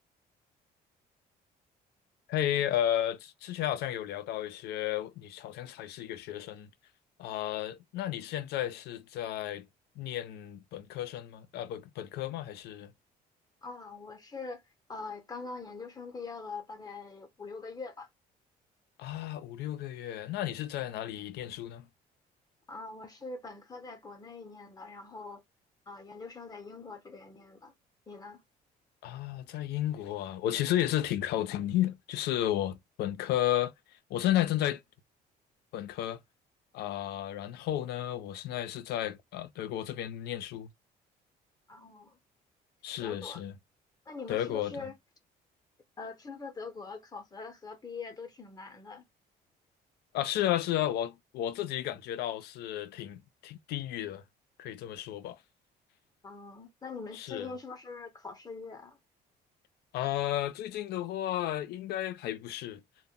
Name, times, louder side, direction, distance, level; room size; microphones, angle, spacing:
voice 1, 2.3-6.7 7.2-9.7 10.0-12.9 19.0-21.9 29.0-33.7 34.1-34.8 35.7-36.2 36.7-40.7 42.8-43.5 44.3-44.8 50.1-54.2 54.6-55.4 57.1-57.5 59.9-62.8, left 12 dB, 75° left, 0.4 m, -33 dB
voice 2, 13.6-14.6 14.9-18.1 22.7-25.4 25.9-27.7 28.1-28.4 41.7-42.2 43.0-43.4 44.1-44.9 46.0-49.0 56.2-59.0, left 4 dB, 20° left, 0.7 m, -43 dB
2.1 x 2.1 x 3.5 m
cardioid pair, 110°, 17 cm